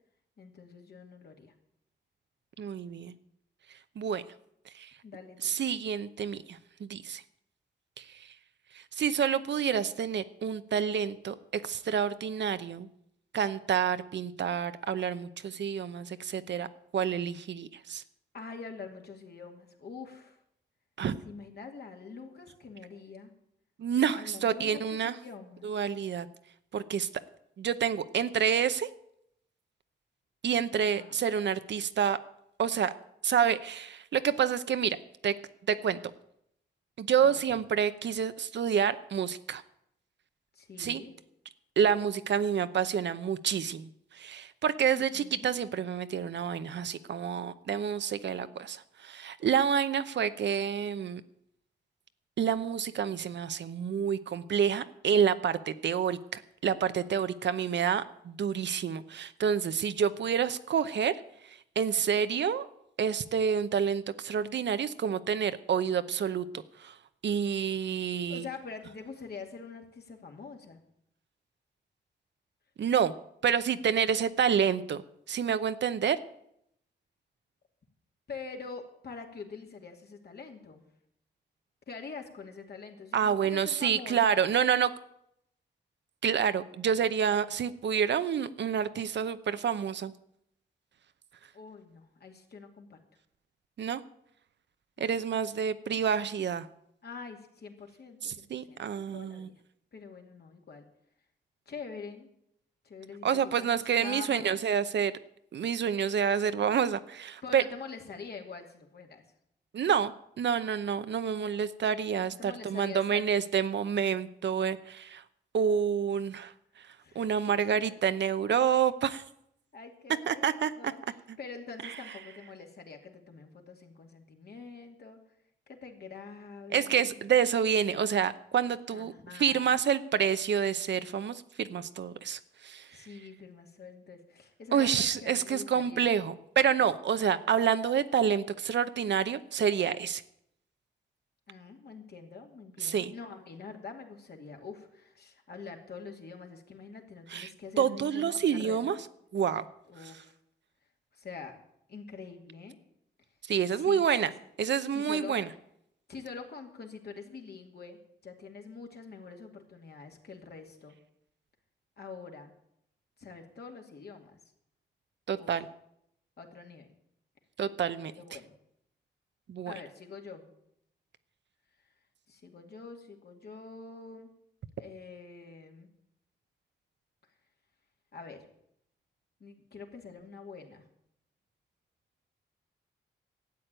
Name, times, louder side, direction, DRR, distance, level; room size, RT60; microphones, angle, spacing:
voice 1, 0.4-1.5 5.0-5.5 18.3-20.4 21.2-23.3 24.1-25.9 30.7-31.2 37.2-37.4 40.5-41.1 44.9-45.5 68.3-70.8 78.3-80.8 81.9-84.8 91.5-93.0 95.0-95.1 97.0-98.8 99.1-99.6 99.9-100.9 101.7-102.3 102.8-104.7 107.4-109.3 112.4-113.3 117.0-117.8 119.7-125.2 125.7-127.2 128.9-129.8 132.9-136.1 141.5-149.0 149.9-150.3 151.1-151.6 151.9-152.8 153.7-154.3 154.9-155.6 156.1-161.0 162.0-162.5 163.2-164.4 165.4-165.6 166.4-166.9 168.2-168.5 169.7-170.5 172.3-174.3 174.8-175.9 178.1-178.5 179.4-180.9, left 5 dB, 60° left, 3 dB, 2.5 m, -45 dB
voice 2, 2.6-3.1 4.0-4.2 4.7-4.9 5.4-7.2 8.0-8.1 8.7-12.9 13.3-16.7 16.9-18.0 21.0-21.2 23.8-25.1 25.6-26.3 26.7-27.1 27.6-28.9 30.4-32.2 32.6-32.9 33.2-35.0 35.2-35.3 35.7-36.0 37.0-39.6 40.8-41.0 41.8-43.9 44.1-51.2 52.4-61.1 61.8-62.7 63.0-66.4 66.8-66.9 67.2-68.4 72.8-73.1 73.4-75.0 75.3-76.2 83.1-84.9 86.2-90.1 93.8-94.0 95.0-96.7 98.2-99.5 103.2-105.1 105.5-107.6 109.7-110.1 110.4-115.2 115.5-116.5 117.1-119.2 120.3-120.7 126.7-129.1 129.4-132.8 134.7-140.2 142.8-143.1 147.3-147.5 147.8-149.0 149.3-149.6 153.5-154.3 154.6-155.5 165.3-165.7 167.6-168.1 169.5-169.7, right 8 dB, 75° right, 12 dB, 0.8 m, -28 dB
12.5 x 8.5 x 9.0 m, 0.74 s
wide cardioid pair, 105°, 18 cm